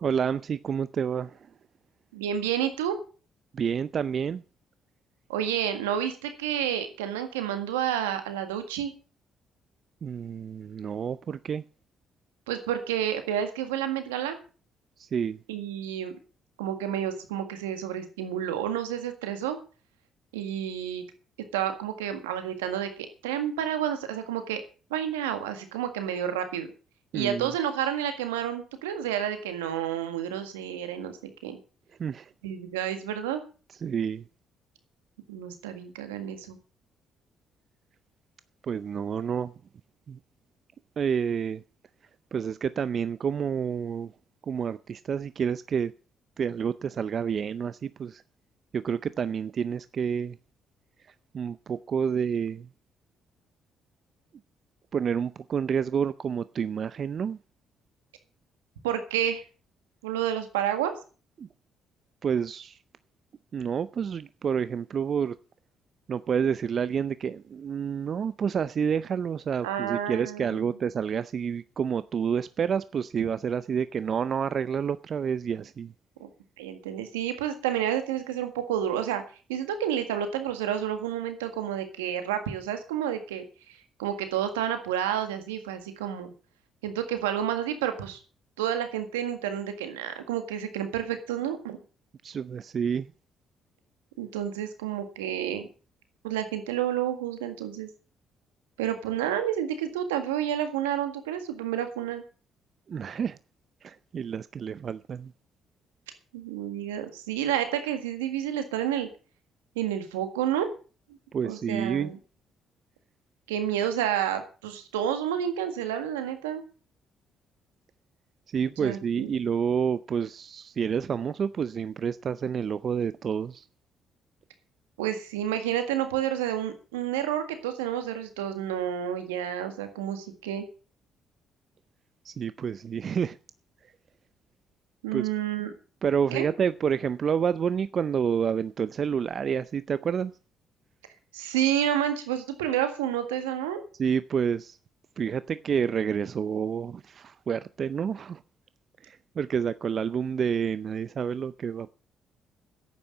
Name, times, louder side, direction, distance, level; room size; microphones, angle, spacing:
voice 1, 0.0-1.4 3.5-4.4 10.0-11.6 15.0-15.4 27.1-27.5 32.0-32.3 33.8-34.2 38.6-39.5 40.1-40.2 41.0-41.6 42.3-44.1 44.4-45.9 46.4-48.2 48.7-50.4 51.3-52.7 54.9-57.4 61.4-61.5 62.2-62.8 63.5-65.4 66.1-75.9 92.2-93.1 102.9-103.4 103.8-105.3 111.3-112.1 118.5-123.7 132.2-133.4 135.1-135.3 136.0-140.3 144.0-144.8 145.2-148.4 149.0-151.9, right 7 dB, 55° right, 0.5 m, -29 dB
voice 2, 2.1-3.0 5.3-8.9 12.5-14.4 15.5-16.1 16.6-19.6 20.3-21.0 21.5-24.6 24.9-26.7 27.1-31.1 31.4-31.6 32.4-33.4 35.3-36.6 58.8-59.4 60.0-60.9 69.6-70.7 76.2-76.3 76.6-79.2 79.5-86.3 86.8-88.2 88.6-91.8 94.2-95.7 96.2-97.9 98.8-102.2 106.3-109.1 109.8-110.7 111.4-112.2 113.5-116.6 118.8-119.3 125.0-130.6 135.0-135.7 136.3-136.4 141.3-143.8, right 10 dB, 90° right, 1.7 m, -30 dB
10.5 x 8.8 x 7.6 m
hypercardioid pair, 50°, 0 cm